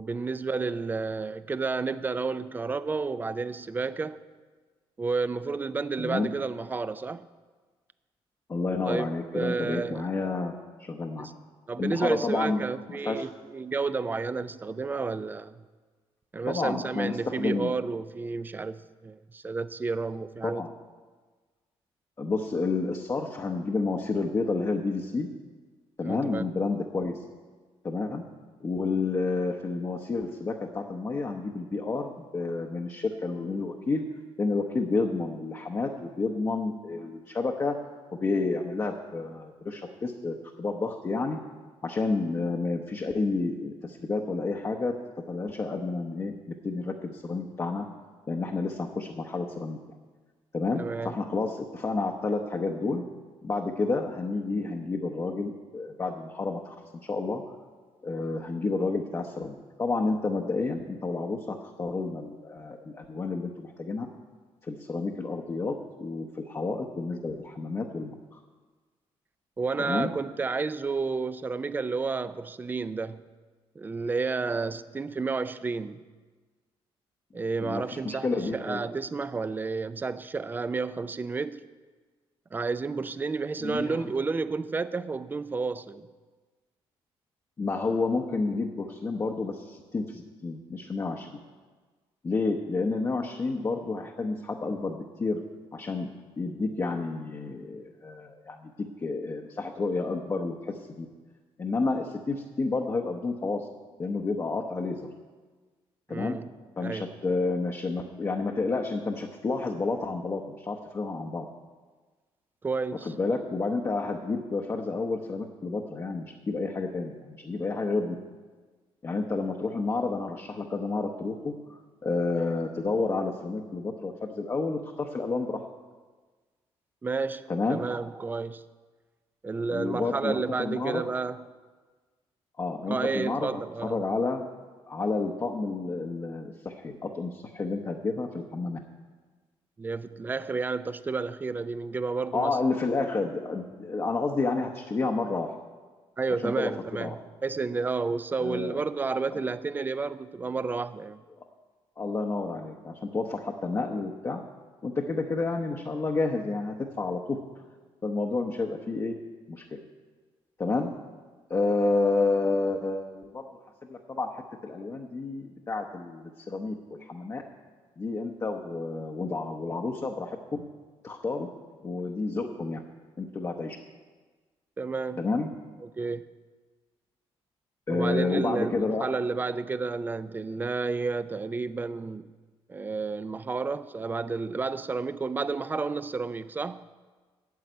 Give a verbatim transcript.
بالنسبة لل كده نبدأ الأول الكهرباء وبعدين السباكة، والمفروض البند اللي بعد تمام. كده المحارة، صح؟ الله ينور عليك، طيب كده انت بقيت آه، معايا شغال معاك. طب بالنسبة المحاره طبعا للسباكة ما في فيهاش. في جودة معينة نستخدمها ولا؟ يعني مثلا طبعا سامع احنا إن في بي هنستخدم. آر وفي مش عارف سادات سيرم وفي حاجات. طبعا بص، ال- الصرف هنجيب المواسير البيضاء اللي هي البي في سي، اه تمام، تمام. من براند كويس، تمام. وفي المواسير السباكه بتاعت الميه هنجيب البي ار من الشركه ومن الوكيل، لان الوكيل بيضمن اللحامات وبيضمن الشبكه وبيعمل لها بريشر تيست، اختبار ضغط يعني، عشان ما فيش اي تسريبات ولا اي حاجه تتلاشى قبل ما ايه نبتدي نركب السيراميك بتاعنا، لان احنا لسه هنخش في مرحله سيراميك يعني. تمام، فاحنا تمام. خلاص اتفقنا على الثلاث حاجات دول. بعد كده هنيجي هنجيب الراجل آه، بعد المحاره ما تخلص ان شاء الله، آه، هنجيب الراجل بتاع السيراميك. طبعا انت مبدئيا انت والعروسه هتختاروا لنا ال- آه، الالوان اللي انتم محتاجينها في السيراميك الارضيات وفي الحوائط بالنسبه للحمامات والمطبخ. هو أنا تمام. كنت عايزه سيراميكا اللي هو بورسلين ده، اللي هي ستين في مية وعشرين. إيه ما معرفش فيش مساحة مشكله دي. الشقة هتسمح ولا إيه؟ مساحة الشقة مية وخمسين متر. عايزين بورسليني بحيث إن هو اللون مية. واللون يكون فاتح وبدون فواصل. ما هو ممكن نجيب بورسلين برضه بس ستين في ستين مش في مية وعشرين. ليه؟ لأن ال مية وعشرين برضه هيحتاج مساحات أكبر بكتير عشان يديك يعني آه، يعني يديك آه، مساحة رؤية أكبر وتحس بيه. إنما ال ستين في ستين برضه هيبقى بدون فواصل لأنه بيبقى قطع ليزر. تمام؟ امم فمش هت أيوه. مش يعني ما تقلقش، أنت مش هتلاحظ بلاطة عن بلاطة، مش هتعرف تفرقهم عن بعض. واخد كويس. بالك؟ وبعدين أنت هتجيب فرز أول سيراميك كليوباترا، يعني مش هتجيب أي حاجة تاني، يعني مش هتجيب أي حاجة غير دي. يعني انت لما تروح المعرض انا هرشح لك كذا معرض تروحه، آه تدور على سيراميك كليوباترا والفرز الاول وتختار في الالوان براحتك. ماشي تمام. تمام كويس. ال- المرحلة وبرضه اللي وانت في بعد كده المعرض، بقى. اه اه، انت في ايه المعرض اتفضل هتتفرج اه. على على الطقم ال- ال- الصحي، الاطقم الصحي اللي انت هتجيبها في الحمامات. اللي هي في الآخر يعني التشطيبة الأخيرة دي بنجيبها برضو اه مثلا. اللي في الاخر دي- انا قصدي يعني هتشتريها مره واحده أيوه عشان تبقى تمام فاتوره تمام، واحده. بحيث إن اه والص- واللي آه، برضو العربيات اللي هتنقل دي برضو تبقى مرة واحدة يعني. الله ينور عليك، عشان توفر حتى النقل وبتاع. وانت كده كده يعني ما شاء الله جاهز، يعني هتدفع على طول. فالموضوع مش هيبقى فيه ايه مشكله. تمام. آه وبرضه هسيب لك طبعا حته الالوان دي بتاعه السيراميك والحمامات دي، انت و- والع- والعروسه براحتكم تختاروا، ودي ذوقكم يعني، انتوا اللي هتعيشوا. تمام. تمام. أوكي. وبعدين آه ال- وبعد كده المرحلة بقى اللي بعد كده اللي هننتقل لها هي تقريبا آه، المحارة، بعد ال... بعد السيراميك وبعد المحارة قلنا السيراميك، صح؟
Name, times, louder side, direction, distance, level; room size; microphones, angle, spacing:
voice 1, 0.0-4.2 5.0-7.3 8.8-9.0 9.3-10.1 11.2-11.3 11.7-15.5 16.3-20.6 26.0-26.5 50.7-51.1 69.6-73.2 73.8-76.0 77.3-81.6 82.5-86.1 106.1-106.4 106.8-107.0 112.6-113.1 127.0-128.6 129.4-131.5 132.9-134.0 139.8-142.6 146.2-151.2 174.8-175.2 175.8-176.3 177.9-182.3 182.7-186.9, right 4 dB, 20° right, 0.4 m, -31 dB
voice 2, 6.0-6.3 8.5-10.5 10.8-11.3 11.8-13.3 16.5-17.7 20.4-20.7 22.2-25.3 26.0-27.2 27.8-28.2 28.6-34.0 34.4-37.8 38.2-41.4 41.8-44.9 45.3-47.8 48.3-49.8 50.5-53.0 53.4-56.8 57.0-57.4 58.0-64.1 64.6-68.4 69.8-70.1 77.6-78.8 83.6-84.1 87.6-91.4 92.2-95.4 95.7-96.1 96.4-98.7 99.0-101.1 101.6-103.7 104.0-105.1 106.1-106.4 106.8-111.5 113.0-118.2 119.0-125.6 127.5-127.8 129.7-131.0 132.6-134.5 134.9-138.8 142.3-145.5 146.4-146.7 147.0-147.1 148.4-148.8 151.4-151.5 152.0-154.4 154.8-157.4 158.0-159.2 159.5-159.8 160.6-160.9 161.5-163.5 163.9-167.4 168.0-170.6 171.0-171.5 171.8-172.8 173.2-173.8 175.2-175.5 177.9-179.1, left 3 dB, 30° left, 0.8 m, -30 dB
9.4 x 7.2 x 9.0 m
cardioid pair, 135°, 10 cm